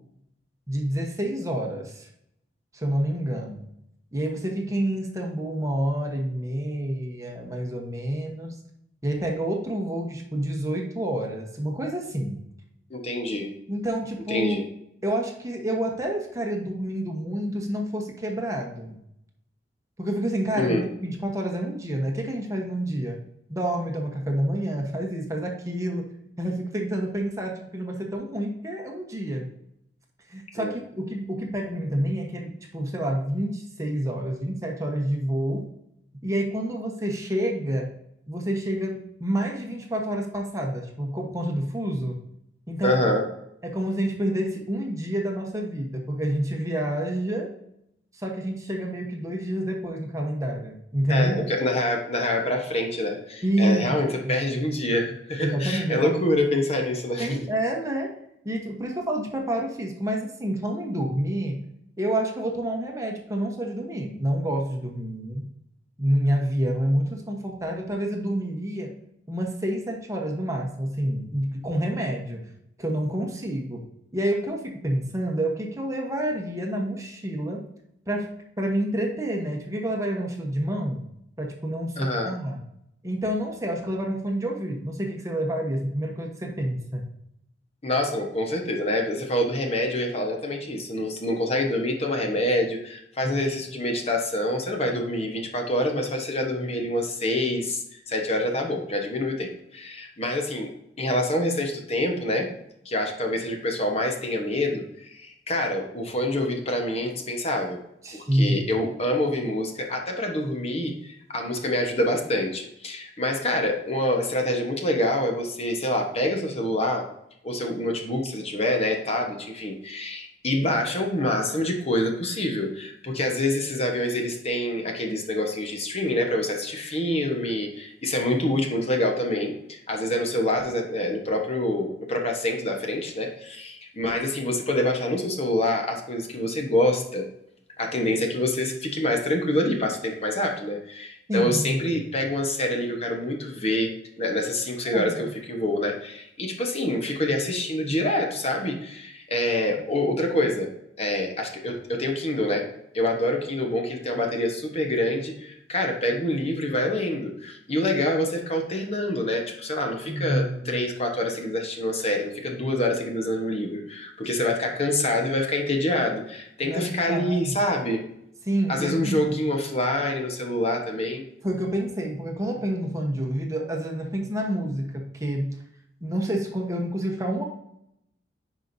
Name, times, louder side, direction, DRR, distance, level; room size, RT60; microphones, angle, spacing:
voice 1, 0.7-2.1 2.7-3.6 4.1-8.6 9.0-12.4 13.7-14.6 15.0-19.0 20.0-23.2 23.5-26.0 26.4-29.5 30.3-35.7 36.2-37.9 38.3-42.2 42.7-43.0 43.6-47.5 48.1-51.5 53.4-54.0 54.2-54.4 55.4-56.2 57.2-58.1 58.4-61.6 62.0-65.5 66.0-68.9 69.3-72.4 72.8-73.8 74.1-77.6 78.1-78.3 78.6-81.0 81.4-82.6 83.0-87.0 93.2-93.4 108.0-108.6 141.3-141.8 144.9-145.3 160.1-160.8 166.6-167.5 168.4-169.2 171.4-175.5 176.0-177.4, right 1 dB, 20° right, 1 dB, 1.1 m, -28 dB
voice 2, 12.9-13.5 14.3-14.6 20.5-20.9 30.6-30.7 42.8-43.2 51.1-57.4 82.0-82.3 87.8-100.7 101.0-102.5 102.8-107.8 108.1-117.0 117.4-137.3 137.8-150.7 151.0-152.7 152.9-168.0 168.7-171.2, left 1 dB, 35° left, 2 dB, 1.1 m, -26 dB
10.0 x 5.0 x 2.7 m, 0.76 s
head